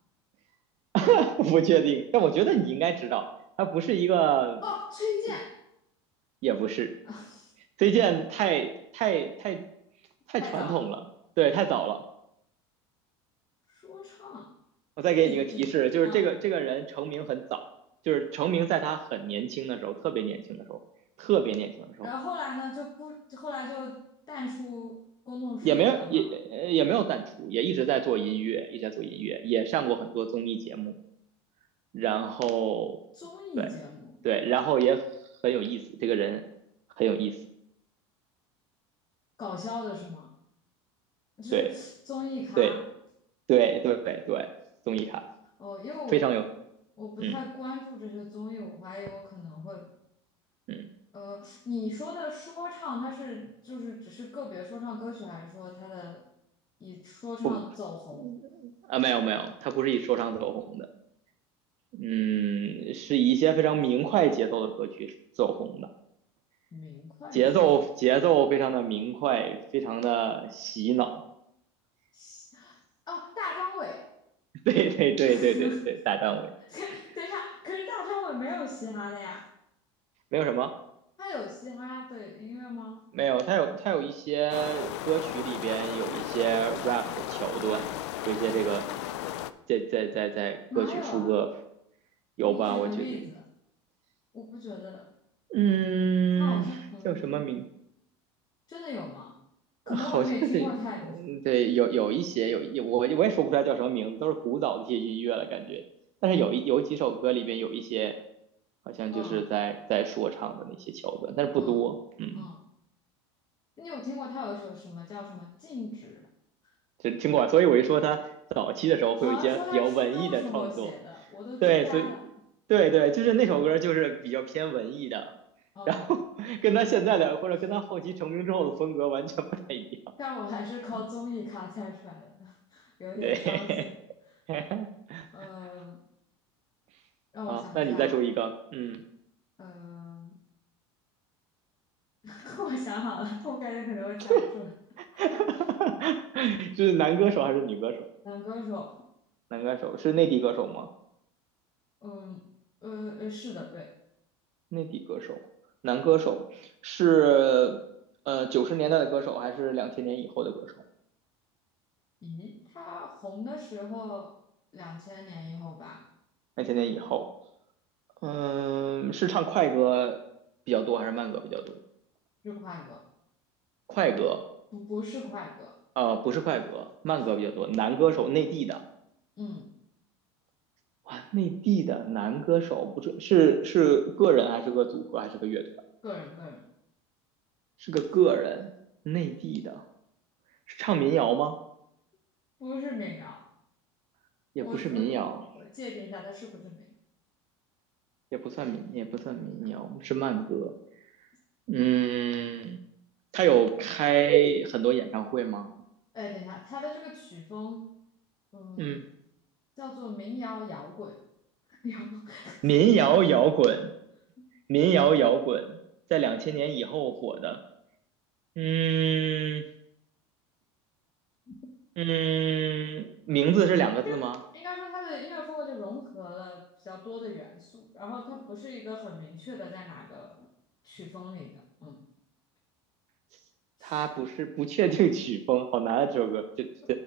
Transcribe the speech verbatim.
不确定，但我觉得你应该知道，它不是一个，哦，崔健。也不是，崔健太太太太传统了，对，太早了。说唱。我再给你一个提示，就是这个、嗯、这个人成名很早，就是成名在他很年轻的时候，特别年轻的时候，特别年轻的时候。然后后来呢，就不，后来就淡出公众视野。也没有也也没有淡出，也一直在做音乐，一直在做音乐，也上过很多综艺节目。然后综艺节目对，对，然后也很有意思，这个人很有意思。搞笑的是吗？对，综艺咖。对，对对对对，综艺咖。哦，因为我非常有。我不太关注这些综艺，嗯、我怀疑我可能会。嗯。呃，你说的说唱，它是就是只是个别说唱歌曲，还是说它的以说唱走红？啊，没有没有，它不是以说唱走红的。嗯，是一些非常明快节奏的歌曲走红的，明快节奏节奏非常的明快，非常的洗脑。哦，大张伟。对对对对对对，大张伟。等一下，可是大张伟没有嘻哈的呀。没有什么？他有嘻哈的音乐吗？没有，他有他有一些歌曲里边有一些 rap 的桥段，有一些这个在在在在歌曲副歌。有吧，我觉得。我不觉得。嗯。叫什么名？真的有吗？好像是。对，有有一些有我我也说不出来叫什么名字，都是古早的一些音乐了感觉。但是有一有几首歌里边有一些，好像就是在、嗯、在说唱的那些桥段，但是不多。嗯。嗯你有听过他有一首什么叫什么禁止？就听过，所以我一说他早期的时候会有一些比较文艺的创作。对，所以对对，就是那首歌就是比较偏文艺的，哦、然后跟他现在的或者跟他后期成名之后的风格完全不太一样。但我还是靠综艺咖猜出来的，有点相似。呃，让我想想。那你再说一个，嗯。嗯、呃。我想好了，我感觉可能会猜不出来。是男歌手还是女歌手？男歌手。男歌手是内地歌手吗？嗯呃呃是的，对。内地歌手，男歌手是呃九十年代的歌手还是两千年以后的歌手？咦，他红的时候两千年以后吧。两千年以后，嗯，是唱快歌比较多还是慢歌比较多？是快歌。快歌。不不是快歌。呃，不是快歌，慢歌比较多。男歌手，内地的。嗯。哇，内地的男歌手不是是是个人还是个组合还是个乐团？个人个人。是个个人，内地的，是唱民谣吗？不是民谣。也不是民谣。我界定一下，它是不是民谣？也不算民，也不算民谣，是慢歌。嗯，他有开很多演唱会吗？哎，等一下，他的这个曲风，嗯。嗯叫做民谣摇滚。民谣摇滚，民谣摇滚，在两千年以后火的。嗯嗯，名字是两个字吗？应该说它的音乐风格就融合了比较多的元素，然后它不是一个很明确的在哪个曲风里的，嗯。它不是不确定曲风，好难啊这首歌，这这。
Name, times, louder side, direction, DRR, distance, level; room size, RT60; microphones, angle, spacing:
voice 1, 0.9-3.2 3.6-4.6 6.4-6.9 7.8-9.6 10.3-11.0 11.4-12.0 15.0-17.6 18.0-20.4 20.7-20.8 21.2-21.7 22.0-22.1 25.6-30.9 31.9-33.0 33.6-33.7 34.2-35.0 35.4-36.4 37.0-37.4 41.5-41.7 42.6-42.7 43.5-44.5 44.9-45.2 46.1-46.4 47.2-47.3 50.7-50.9 57.4-57.6 58.2-58.4 58.6-60.9 61.9-65.9 67.3-71.2 74.7-76.5 80.3-80.7 83.1-87.9 88.3-88.8 89.7-91.5 92.4-93.1 95.5-96.7 97.0-97.6 99.9-100.3 100.5-100.7 101.2-105.8 106.2-108.1 108.9-112.5 117.0-118.3 118.6-120.9 121.6-122.1 122.7-125.3 125.9-129.9 133.2-133.8 134.5-135.5 137.5-139.0 144.3-144.5 145.0-148.0 149.5-150.9 154.7-155.4 155.8-157.8 158.3-160.7 166.6-167.2 168.2-170.2 170.7-171.8 173.9-174.4 176.0-178.8 181.1-185.6 187.8-188.7 189.1-189.8 190.7-191.6 194.6-195.4 198.3-200.7 201.7-202.8 203.3-205.7 208.8-209.0 212.6-213.9 214.7-215.7 216.1-217.6 218.6-219.6 222.0-224.4 233.8-236.9, right 11 dB, 50° right, 9 dB, 0.5 m, -26 dB
voice 2, 4.6-5.6 7.1-7.5 10.4-10.9 13.7-14.5 15.0-15.7 16.0-16.3 22.0-24.0 24.3-26.3 33.1-34.2 39.4-40.3 41.4-42.8 45.6-46.2 47.0-49.9 51.1-56.3 56.8-58.3 66.7-67.7 72.1-72.8 73.1-74.1 75.2-75.8 76.7-79.5 81.2-83.1 90.7-91.3 92.5-93.5 94.3-95.1 96.4-97.4 98.7-99.4 99.9-101.2 109.1-109.5 111.6-111.8 112.3-112.6 113.8-116.3 119.2-122.2 125.7-126.1 130.2-134.0 134.3-134.4 135.3-136.0 137.3-138.2 139.6-140.4 142.2-144.7 145.1-145.4 148.2-149.0 152.0-152.4 152.8-153.9 162.2-164.4 164.7-166.1 172.4-173.0 174.7-175.8 179.4-179.7 186.0-186.6 192.6-193.5 194.6-196.9 206.1-207.9 208.5-209.1 209.8-211.2 211.7-212.7 214.4-214.5 221.5-221.6 224.0-224.2 224.5-230.5 230.8-232.0 233.8-234.0 236.8-236.9, left 4 dB, 30° left, 4 dB, 0.9 m, -38 dB
sound 1, 84.5-89.5, left 13 dB, 80° left, 0.4 m, -35 dB
7.0 x 4.2 x 6.4 m, 0.77 s
hypercardioid pair, 85°, 14 cm